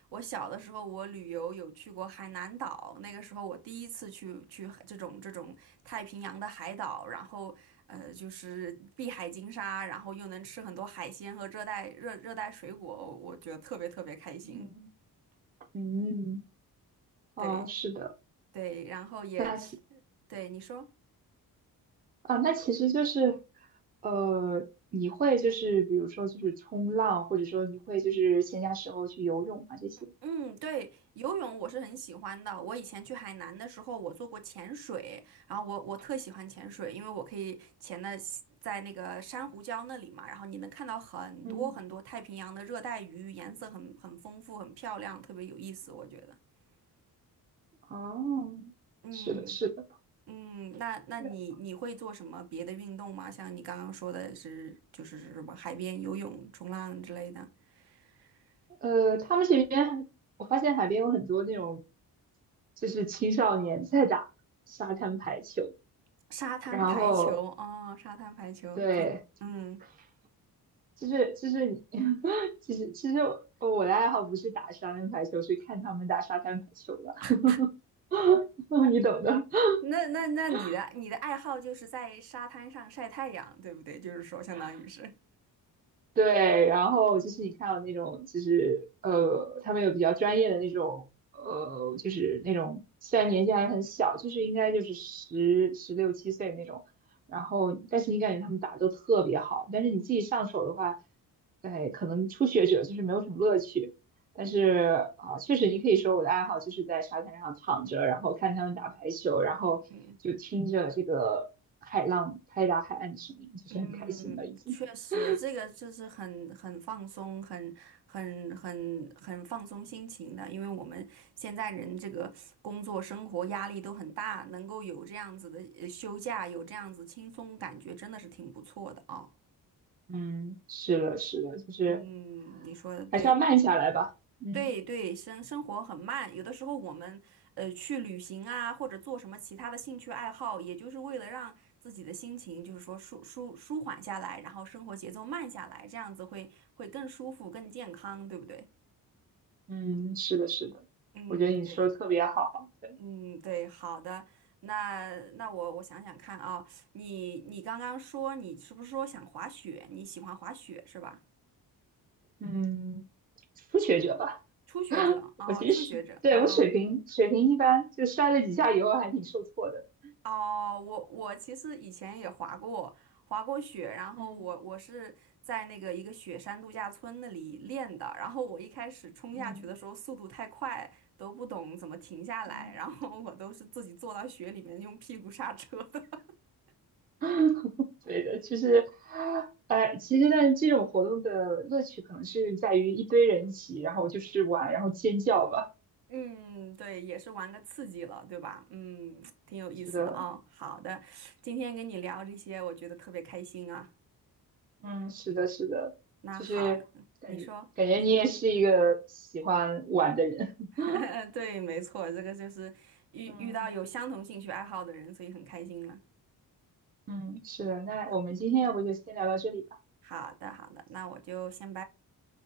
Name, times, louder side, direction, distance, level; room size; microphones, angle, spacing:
voice 1, 0.0-14.7 17.4-17.7 18.5-20.0 20.3-20.9 30.0-46.4 49.0-49.6 50.3-58.3 66.3-69.1 69.4-69.8 77.2-77.6 79.8-85.1 109.9-110.2 113.7-129.3 131.9-133.3 134.5-148.7 151.1-151.8 153.0-161.2 164.7-166.8 170.2-186.2 196.1-203.9 206.2-207.7 210.8-216.0 220.0-221.8, right 8 dB, 80° right, 0.8 m, -39 dB
voice 2, 14.4-14.9 15.7-16.4 17.4-18.1 19.4-19.6 22.3-23.4 24.0-30.1 41.4-41.7 47.9-48.7 49.1-49.7 51.2-51.3 58.8-60.0 60.4-61.8 62.8-64.3 64.7-65.7 66.7-67.4 68.8-69.2 71.0-76.6 76.9-77.7 78.1-79.8 80.5-80.7 84.5-84.7 86.2-91.0 91.3-96.8 97.3-101.0 101.6-103.9 104.4-109.8 110.2-111.5 111.8-114.8 115.1-115.4 130.1-132.0 133.1-134.1 134.4-134.7 149.7-150.7 151.3-153.0 162.4-163.0 163.7-164.4 164.9-165.2 165.5-165.9 166.2-169.8 174.2-174.4 179.4-179.7 182.5-182.7 187.2-195.7 199.9-200.2 204.8-205.9 206.4-206.8 207.2-207.5 207.8-209.0 209.3-211.0 213.3-213.6 217.1-219.6, right 6 dB, 25° right, 0.5 m, -28 dB
5.5 x 2.7 x 2.6 m
wide cardioid pair, 140°, 38 cm